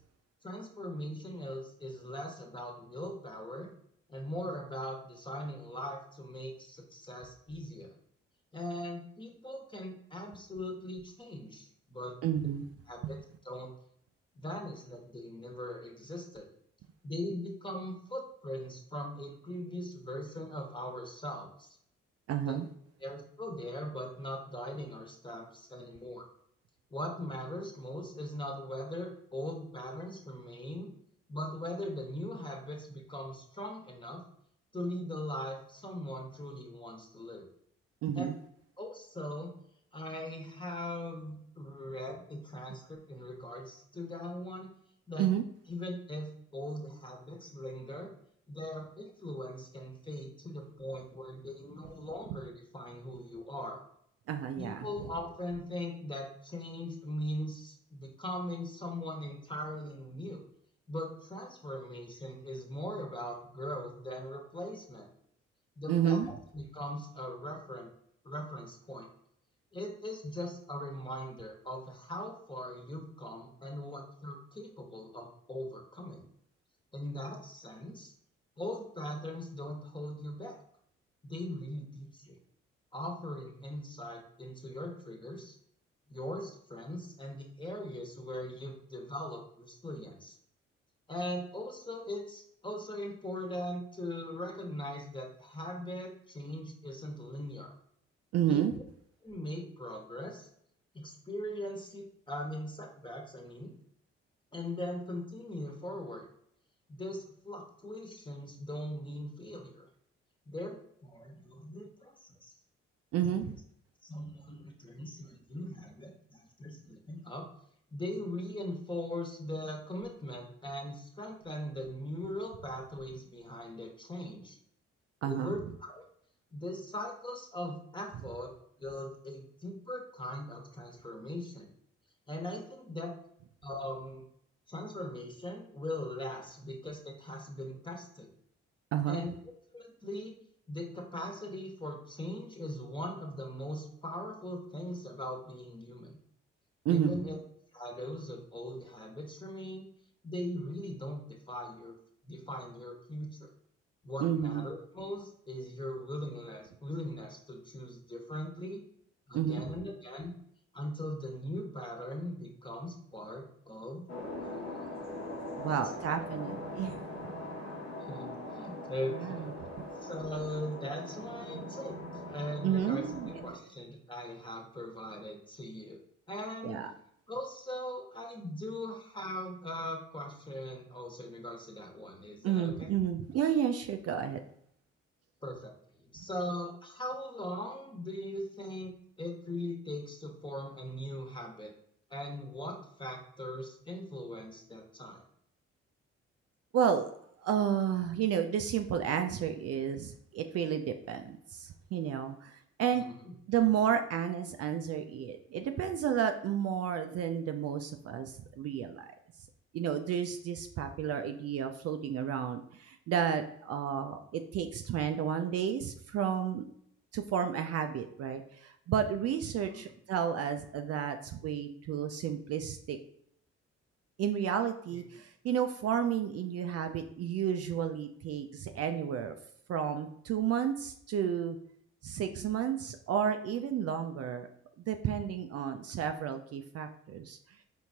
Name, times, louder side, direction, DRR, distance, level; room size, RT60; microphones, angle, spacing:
voice 1, 0.4-3.7 4.1-7.9 8.5-12.2 12.9-13.2 13.4-13.7 14.3-16.5 17.0-21.7 22.4-22.6 23.0-26.2 26.9-30.9 31.3-34.2 34.7-37.4 38.1-38.3 38.8-39.5 39.9-44.7 45.1-45.3 45.7-48.1 48.5-53.8 54.5-60.4 60.9-65.1 65.8-67.9 68.2-69.1 69.7-76.2 76.9-78.1 78.6-80.6 81.2-82.4 82.9-85.6 86.1-90.3 91.1-97.7 98.5-98.6 99.2-100.5 100.9-103.7 104.5-106.3 106.9-109.9 110.5-112.5 113.2-113.5 114.0-117.5 117.9-124.6 125.2-126.0 126.5-128.5 128.8-131.7 132.3-133.1 133.6-134.2 134.7-138.3 139.1-139.3 139.7-140.4 140.7-146.2 146.9-147.4 147.7-149.8 150.2-151.2 151.5-152.0 152.2-153.5 154.0-158.8 159.3-160.3 160.7-164.9 165.6-166.0 168.1-169.4 170.0-173.1 173.4-176.0 176.3-176.8 177.3-182.9 185.4-185.7 186.0-188.9 189.2-191.7 192.1-195.2 202.9-203.3 219.6-219.8 224.9-225.0, left 1 dB, 15° left, 2 dB, 1.3 m, -40 dB
voice 2, 12.2-12.7 13.0-13.1 22.3-22.7 38.0-38.4 45.2-45.4 52.3-52.4 54.3-54.9 65.9-66.3 98.3-98.8 113.1-113.6 125.2-125.6 138.9-139.2 146.9-147.1 154.2-154.7 159.3-159.7 165.6-167.0 169.1-169.5 169.8-169.9 172.6-173.3 176.6-176.9 182.4-184.4 196.7-197.1 197.4-203.0 203.5-209.1 209.7-216.6 217.1-223.0 224.2-229.3 229.7-231.6 232.0-234.5 234.9-237.4, right 9 dB, 50° right, 7 dB, 0.4 m, -31 dB
sound 1, 164.1-173.5, left 1 dB, 60° left, 1.4 m, -41 dB
4.4 x 3.5 x 2.7 m, 0.68 s
hypercardioid pair, 50°, 31 cm